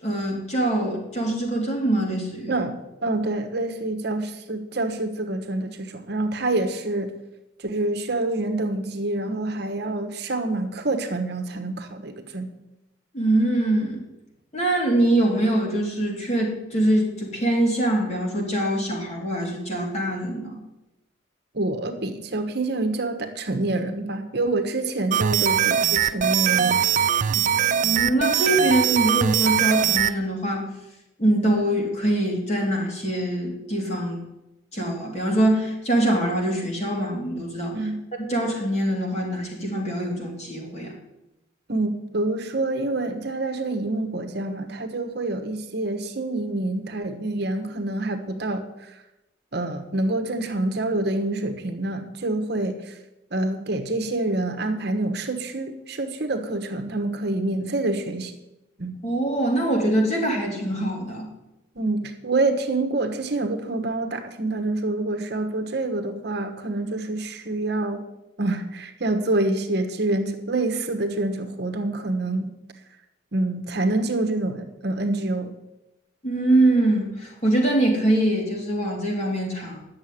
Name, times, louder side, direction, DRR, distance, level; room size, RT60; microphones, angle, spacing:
voice 1, 0.0-2.6 13.1-14.0 14.5-20.6 27.8-30.6 31.2-34.2 34.7-37.8 38.3-40.9 59.0-61.3 76.2-79.8, right 1 dB, 35° left, -1 dB, 3.1 m, -23 dB
voice 2, 3.0-7.1 7.6-12.5 21.5-26.9 27.3-27.5 37.7-38.0 41.7-49.0 49.5-53.0 53.3-58.3 58.8-58.9 61.7-68.0 68.4-72.5 73.3-75.6, right 2 dB, 60° right, 5 dB, 1.3 m, -27 dB
sound 1, 25.1-30.1, right 9 dB, 40° right, 0.4 m, -21 dB
10.5 x 7.0 x 9.2 m, 0.94 s
head